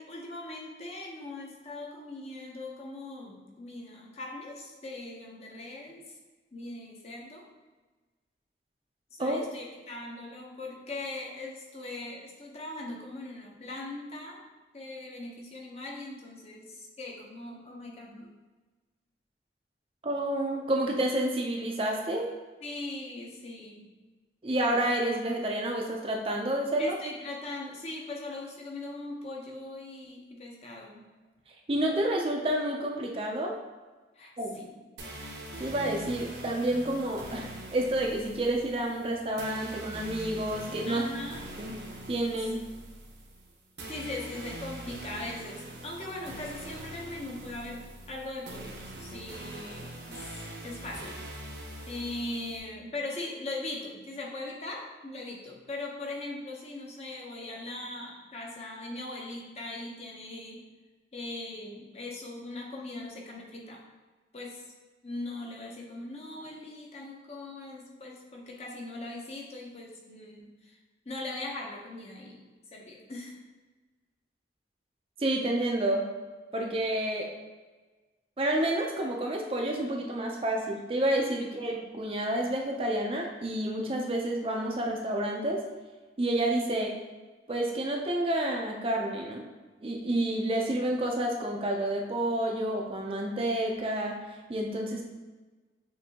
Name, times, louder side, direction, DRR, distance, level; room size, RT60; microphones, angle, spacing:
voice 1, 0.0-6.0 6.5-7.5 9.2-14.5 14.7-18.3 22.6-23.9 26.8-31.0 34.2-34.8 40.9-41.4 43.9-50.3 50.6-51.2 51.9-60.7 61.1-63.8 64.3-64.6 65.0-70.8 71.1-72.4 72.7-73.4 81.4-81.8, left 2 dB, 35° left, -1 dB, 0.7 m, -40 dB
voice 2, 20.0-22.3 24.4-27.0 31.7-33.6 34.4-34.6 35.6-41.0 41.6-41.8 42.1-42.6 75.2-76.0 76.5-77.3 78.4-85.6 86.2-86.9 87.5-89.4 89.8-94.2 94.5-95.0, right 1 dB, 30° right, 0 dB, 0.5 m, -29 dB
sound 1, 35.0-52.6, right 1 dB, 80° right, 1.0 m, -43 dB
6.6 x 2.7 x 2.8 m, 1.3 s
head